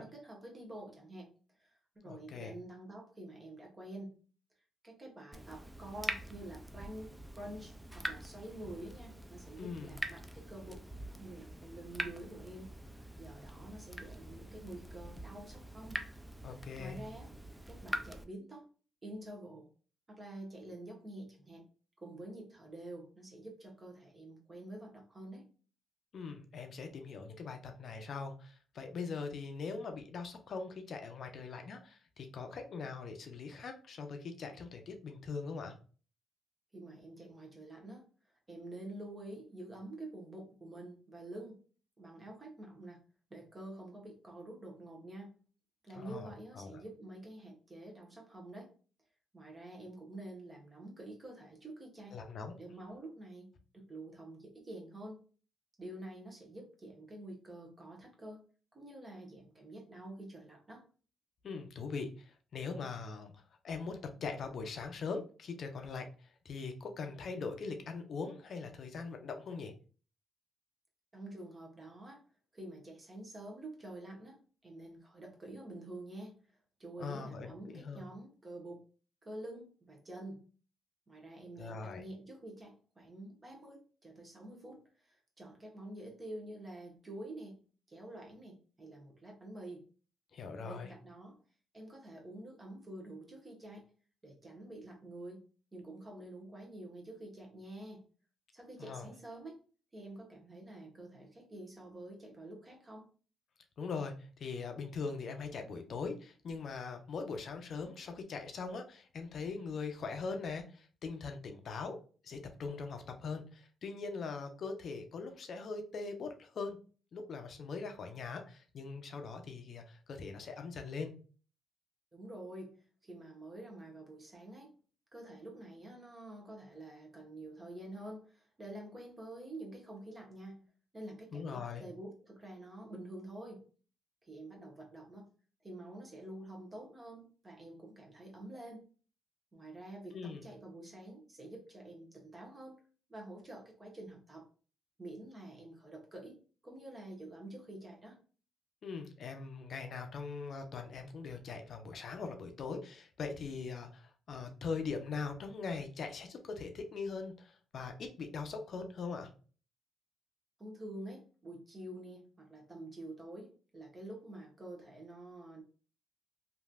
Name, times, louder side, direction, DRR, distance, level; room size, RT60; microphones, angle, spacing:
voice 1, 0.0-1.3 1.6-1.8 2.0-4.2 4.8-16.0 16.8-17.3 17.7-18.7 19.0-19.7 20.1-21.6 22.0-25.5 36.7-38.0 38.5-41.6 42.0-43.0 43.3-45.3 45.8-48.7 49.3-52.2 52.6-53.5 53.7-55.2 55.8-58.4 58.7-60.9 71.1-72.2 72.5-76.3 76.8-78.8 79.2-80.5 81.1-89.8 90.6-91.4 91.7-93.9 94.2-98.1 98.5-99.6 99.9-103.1 122.1-122.8 123.0-124.7 125.1-130.6 130.9-133.7 134.2-135.3 135.6-138.9 139.5-142.8 143.1-144.5 145.0-146.4 146.6-148.2 160.6-165.6, right 1 dB, 25° right, 1 dB, 1.0 m, -48 dB
voice 2, 2.1-2.5 9.6-10.0 16.4-17.0 26.1-35.7 45.9-46.8 52.1-52.5 61.4-69.7 77.0-78.0 81.6-82.0 90.3-90.9 98.8-99.1 103.8-112.0 112.2-116.8 117.1-121.1 131.3-131.8 140.1-140.4 148.8-159.3, left 4 dB, 55° left, 5 dB, 0.5 m, -41 dB
Water tap faucet / Drip, 5.3-18.2, right 1 dB, 5° right, 0.4 m, -44 dB
3.0 x 2.6 x 2.3 m, 0.38 s
cardioid pair, 90°, 0 cm